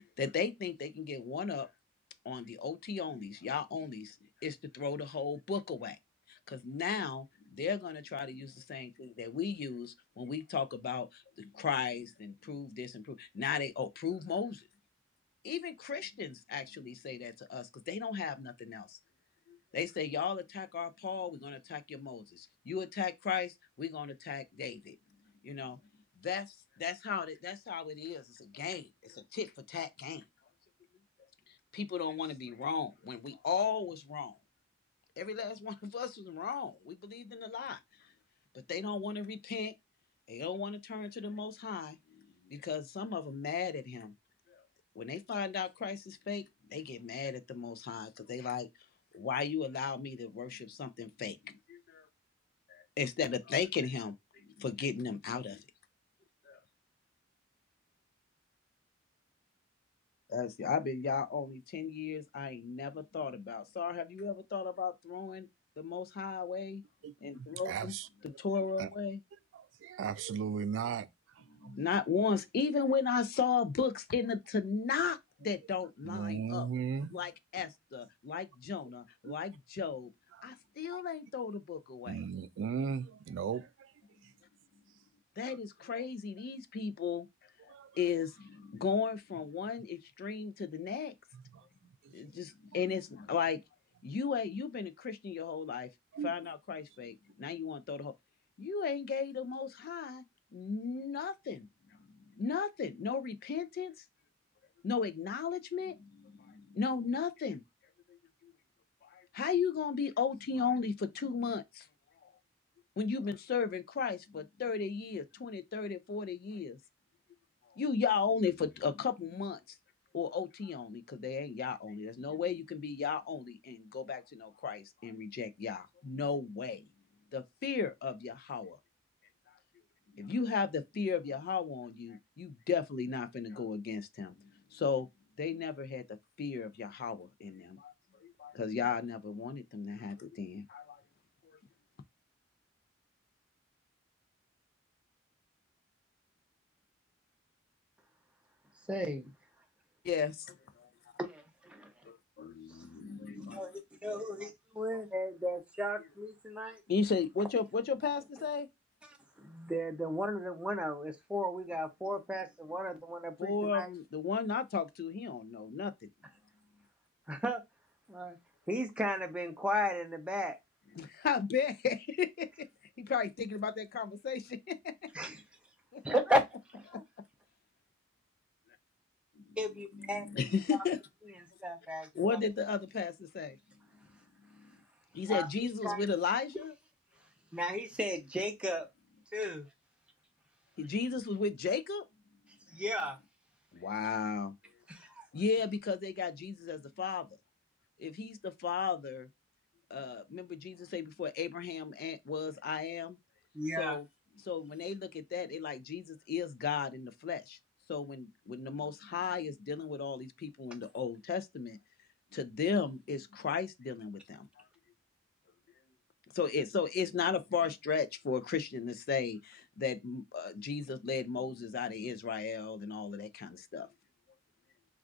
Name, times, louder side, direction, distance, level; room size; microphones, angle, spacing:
voice 1, 0.2-1.7 2.3-4.1 4.4-6.0 6.3-7.2 7.5-14.6 15.4-19.0 19.5-25.0 25.4-25.8 26.2-30.2 31.7-34.4 35.2-37.8 38.7-39.7 40.3-42.0 42.5-44.1 44.5-44.6 45.0-46.4 46.7-48.7 49.1-52.0 52.7-55.6 56.5-56.6 60.3-65.5 65.8-66.8 67.2-67.9 68.4-69.2 71.5-75.2 75.4-76.7 77.1-80.1 80.4-82.2 85.4-87.3 87.6-91.1 92.1-93.6 94.0-95.9 96.2-98.1 98.6-100.2 100.5-101.7 102.3-103.9 104.8-107.6 108.1-108.2 108.4-108.5 109.0-111.8 113.0-116.8 117.8-119.6 120.1-126.9 127.3-128.8 130.1-134.3 134.7-135.1 135.4-136.0 136.4-137.9 138.2-141.0 150.0-150.9 152.1-153.6 156.9-158.7 163.4-165.9 171.0-172.5 173.0-174.9 175.9-176.2 176.9-177.0 179.5-179.6 180.1-181.0 182.1-183.6 185.1-186.7 190.8-192.0 193.7-194.5 195.3-197.3 198.0-199.3 199.9-203.2 203.8-204.1 204.4-207.6 207.9-211.8 212.3-214.6 216.3-223.9, left 6 dB, 55° left, 0.3 m, -35 dB
voice 2, 67.0-68.1 68.8-68.9 69.5-71.1 71.4-71.8 75.4-75.6 76.0-77.2 79.3-79.4 80.4-80.5 80.8-81.0 82.0-83.9 84.2-84.3 85.5-85.6 85.9-86.1 87.7-87.9 91.3-92.1 96.1-96.3, right 7 dB, 80° right, 0.3 m, -38 dB
voice 3, 148.9-149.3 151.2-151.9 153.3-156.8 159.4-163.9 167.3-167.6 168.1-168.4 168.7-170.6 175.1-175.4 176.0-176.4 179.6-180.3 181.6-182.1 185.3-185.5 185.8-186.0 187.5-188.9 189.3-189.7 192.7-193.2 194.9-195.2 203.5-204.0, equal, 5° right, 0.6 m, -35 dB
2.4 x 2.3 x 3.4 m
head